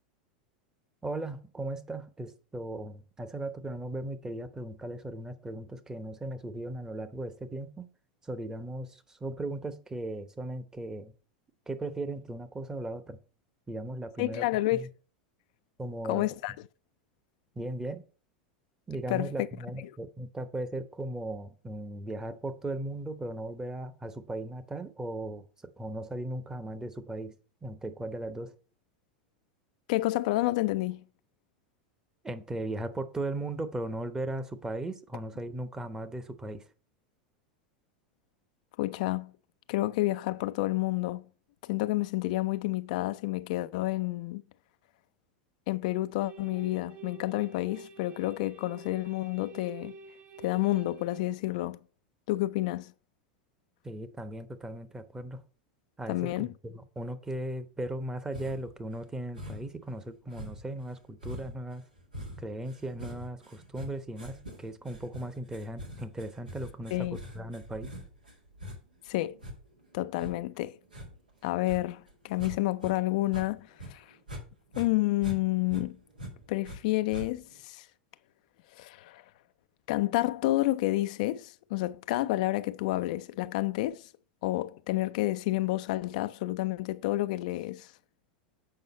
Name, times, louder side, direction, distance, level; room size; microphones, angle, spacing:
voice 1, 1.0-7.9 8.2-11.1 11.7-13.2 13.7-14.4 14.7-14.9 15.8-16.3 17.5-18.0 18.9-25.4 25.8-27.3 27.6-28.5 32.2-36.6 53.8-55.4 56.0-61.8 62.4-67.9, right 1 dB, 15° right, 0.9 m, -37 dB
voice 2, 14.2-14.9 16.1-16.5 19.1-19.3 19.8-19.9 29.9-31.0 38.8-39.3 39.7-41.3 41.6-44.4 45.7-49.9 50.4-51.8 52.3-52.9 56.1-56.5 66.9-67.2 69.1-69.4 69.9-70.8 71.4-74.2 74.8-76.0 76.5-77.9 78.8-79.2 79.9-84.1 84.4-87.9, left 18 dB, 60° left, 0.4 m, -29 dB
sound 1, 46.2-51.2, right 6 dB, 40° right, 2.5 m, -49 dB
sound 2, 58.3-58.8 59.4-59.8 60.3-72.9 73.2-74.4 74.7-76.8 77.1-77.6, equal, 90° right, 1.9 m, -44 dB
7.8 x 5.3 x 4.2 m
hypercardioid pair, 90°, 5 cm